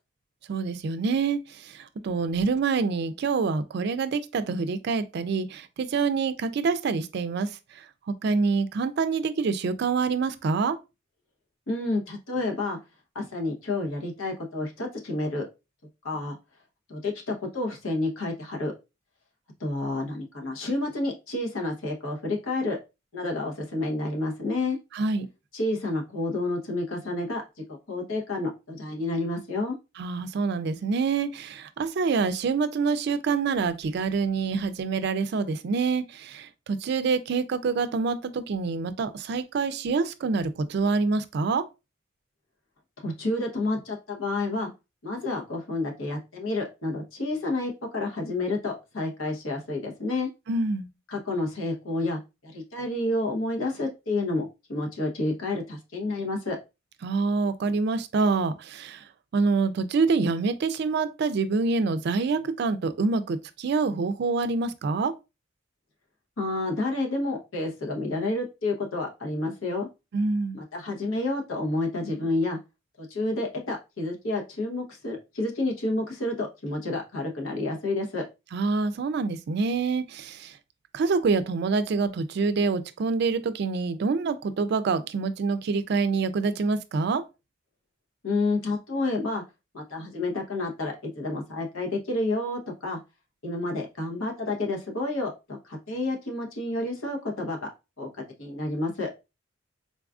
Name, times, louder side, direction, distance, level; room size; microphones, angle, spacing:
voice 1, 0.5-10.8 24.9-25.3 30.0-41.7 50.5-50.9 57.0-59.1 59.3-65.1 70.1-70.6 78.5-80.6 80.9-87.2, right 4 dB, 55° right, 0.3 m, -26 dB
voice 2, 11.7-12.8 13.1-15.5 16.0-16.4 16.9-18.7 19.6-22.8 23.1-24.8 25.5-27.4 27.7-29.8 43.0-44.7 45.0-50.3 51.1-56.6 66.4-69.9 70.5-72.6 73.0-78.2 88.2-89.4 89.7-93.0 93.4-97.7 98.0-98.1 98.4-99.1, left 2 dB, 90° left, 1.0 m, -29 dB
3.9 x 2.4 x 2.3 m
head